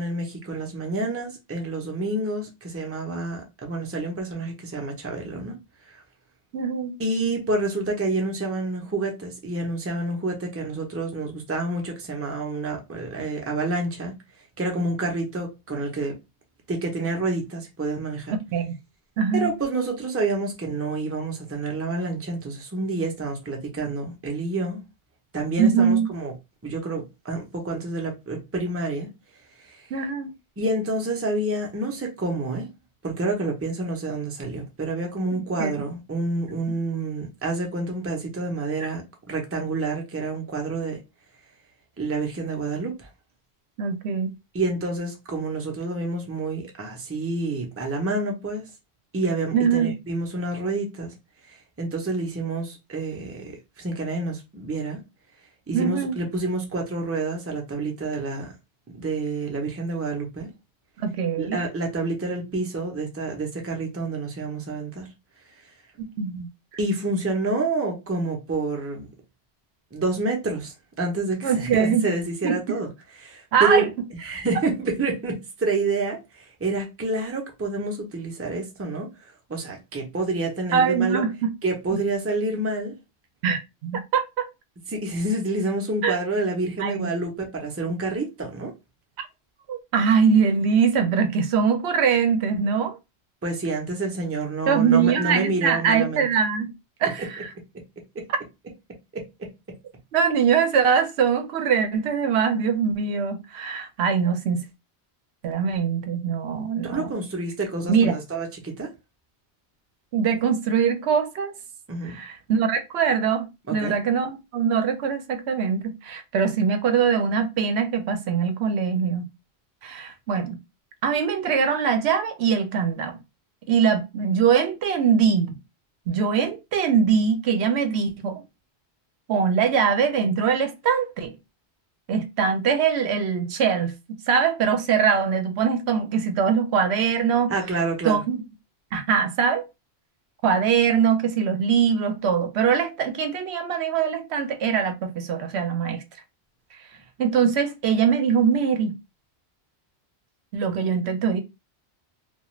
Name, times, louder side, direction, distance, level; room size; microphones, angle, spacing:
voice 1, 0.0-5.6 5.9-6.0 7.0-14.1 14.6-16.1 16.7-18.3 19.3-24.8 25.3-26.3 26.6-29.1 29.6-30.0 30.6-32.7 33.0-41.0 42.0-43.1 44.5-48.6 49.1-51.1 51.5-55.0 55.7-58.5 58.9-60.5 61.4-65.1 66.8-69.1 69.9-72.9 73.2-73.8 74.2-79.1 79.5-81.2 81.6-83.0 84.9-88.7 93.4-96.3 98.1-98.2 99.1-99.5 106.8-108.9 111.9-112.2 113.7-113.9 137.5-138.2, right 2 dB, 15° right, 0.5 m, -28 dB
voice 2, 6.5-6.9 18.3-18.8 19.2-19.5 25.6-26.1 29.9-30.3 35.6-35.7 43.8-44.3 49.5-50.0 55.7-56.2 61.0-61.6 66.0-66.5 71.4-72.1 72.4-72.6 73.5-73.9 80.7-81.5 83.4-84.5 86.0-86.2 86.8-87.1 89.7-93.0 94.7-96.7 97.0-97.5 100.1-104.6 105.4-107.1 107.9-108.1 110.1-111.5 112.1-119.3 119.8-120.6 121.0-123.2 123.7-125.5 126.1-128.4 129.3-131.3 132.1-137.5 138.0-138.4 138.9-139.6 140.4-146.0 147.2-148.9 150.5-151.4, right 6 dB, 80° right, 0.8 m, -22 dB
2.4 x 2.3 x 3.0 m
omnidirectional pair, 1.1 m